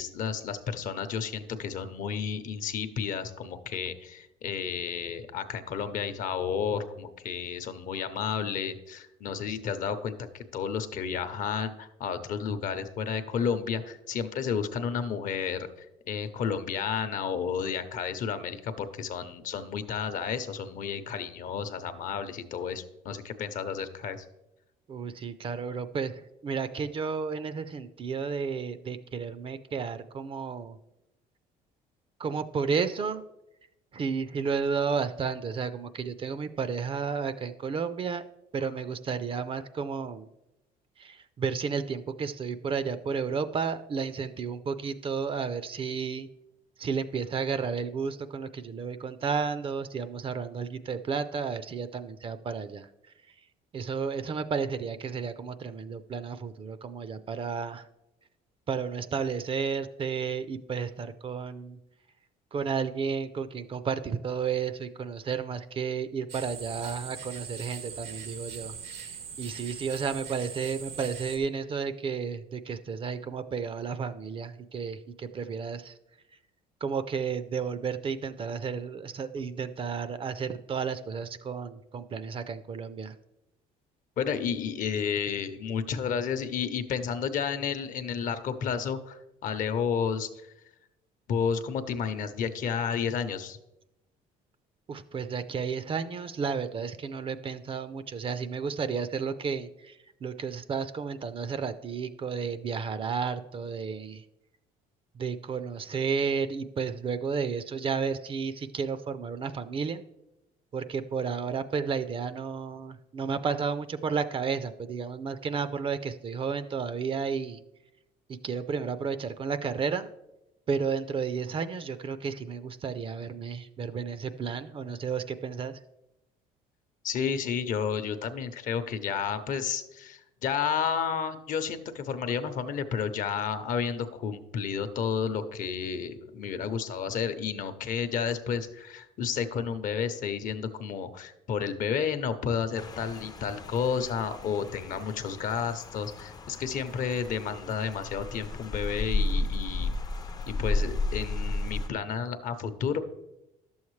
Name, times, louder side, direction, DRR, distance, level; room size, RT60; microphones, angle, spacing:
voice 1, 0.0-24.2 84.2-90.3 91.3-93.6 127.0-149.9 150.5-153.0, left 7 dB, 60° left, 10 dB, 0.7 m, -31 dB
voice 2, 24.9-30.8 32.2-33.2 33.9-38.2 38.5-40.3 41.0-46.3 46.8-52.9 53.7-57.8 58.7-61.8 62.5-69.1 69.4-75.9 76.8-83.1 94.9-104.2 105.2-110.0 110.7-117.6 118.3-120.1 120.7-125.8, right 6 dB, 35° right, 13 dB, 0.4 m, -32 dB
Wilderness Loop, 66.3-71.4, right 7 dB, 85° right, 1.0 m, -41 dB
Rain, 142.8-151.9, left 2 dB, 25° left, 0.4 m, -33 dB
11.5 x 7.1 x 3.2 m, 0.92 s
cardioid pair, 110°, 16 cm